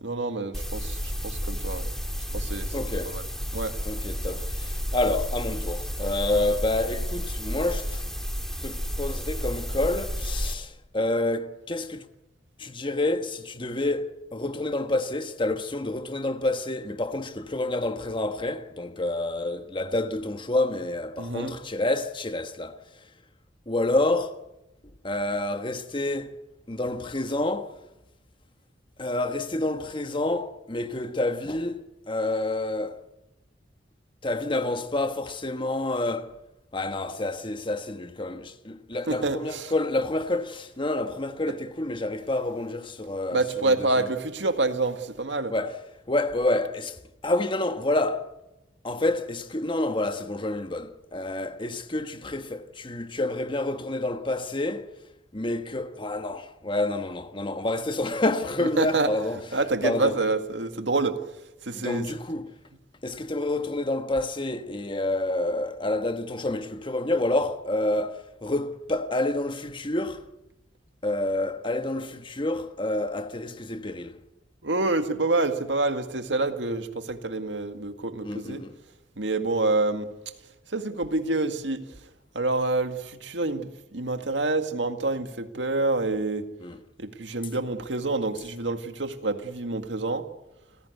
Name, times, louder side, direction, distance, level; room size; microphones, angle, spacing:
voice 1, 0.0-1.0 1.2-1.9 2.3-2.7 3.1-3.2 3.5-3.7 21.2-21.6 39.1-39.7 43.3-45.5 58.6-59.1 59.5-61.2 61.6-62.0 74.6-78.6 79.2-80.1 80.7-81.8 82.3-86.5 87.0-90.2, right 2 dB, 80° right, 2.0 m, -27 dB
sound 1, 0.5-10.5, equal, ahead, 2.0 m, -31 dB
voice 2, 2.7-3.2 3.8-8.0 8.6-12.0 12.6-23.1 23.7-24.4 25.0-26.4 26.7-27.8 29.0-33.1 34.2-36.4 36.7-44.1 45.5-45.8 46.1-48.3 48.8-54.9 55.3-59.4 59.8-60.2 61.7-62.5 63.0-70.2 71.0-74.2 78.2-78.8 86.6-86.8, left 2 dB, 30° left, 1.3 m, -28 dB
29.5 x 16.5 x 8.1 m
head